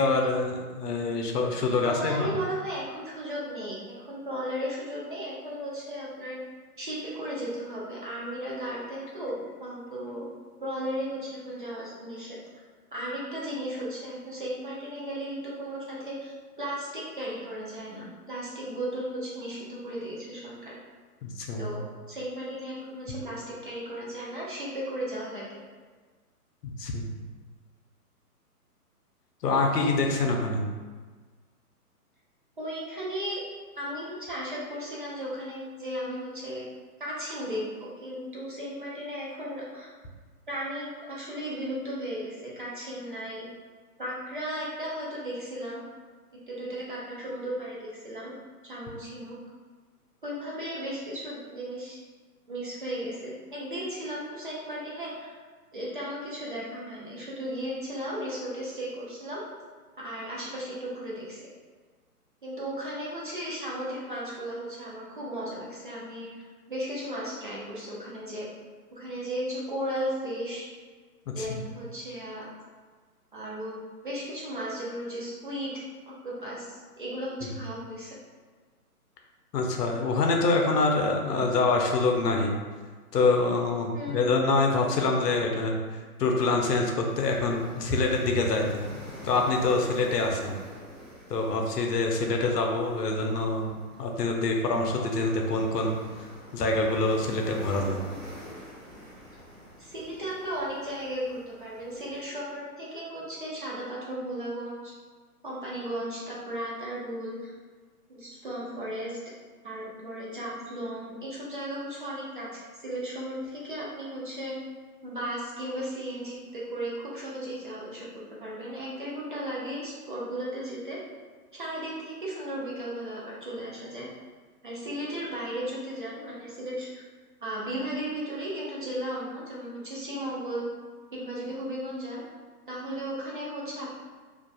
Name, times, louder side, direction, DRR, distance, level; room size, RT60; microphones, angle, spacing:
voice 1, 0.0-2.3 21.2-21.7 26.6-27.1 29.4-30.6 71.4-71.6 79.5-82.5 83.1-85.8 86.2-88.9 89.2-90.6 91.3-96.0 96.5-98.0, left 3 dB, 85° left, 2 dB, 0.6 m, -25 dB
voice 2, 1.8-6.4 6.8-10.3 10.6-12.4 12.9-20.7 21.6-25.6 32.6-33.4 33.8-36.6 37.0-39.9 40.5-43.5 44.0-45.8 46.5-48.3 48.6-49.4 50.2-52.0 52.5-55.3 55.7-59.4 60.0-61.5 62.4-66.3 66.7-68.5 68.9-70.7 71.3-72.5 73.3-75.7 76.2-78.1 83.9-84.3 99.8-104.9 105.4-107.5 108.1-109.2 109.6-114.6 115.0-118.1 118.4-121.0 121.5-124.1 124.6-127.0 127.4-130.6 131.1-132.2 132.7-133.9, equal, 35° right, -6 dB, 0.4 m, -35 dB
sound 1, 87.0-102.2, left 1 dB, ahead, 0.8 m, -46 dB
2.4 x 2.4 x 2.3 m, 1.4 s
hypercardioid pair, 145°, 47 cm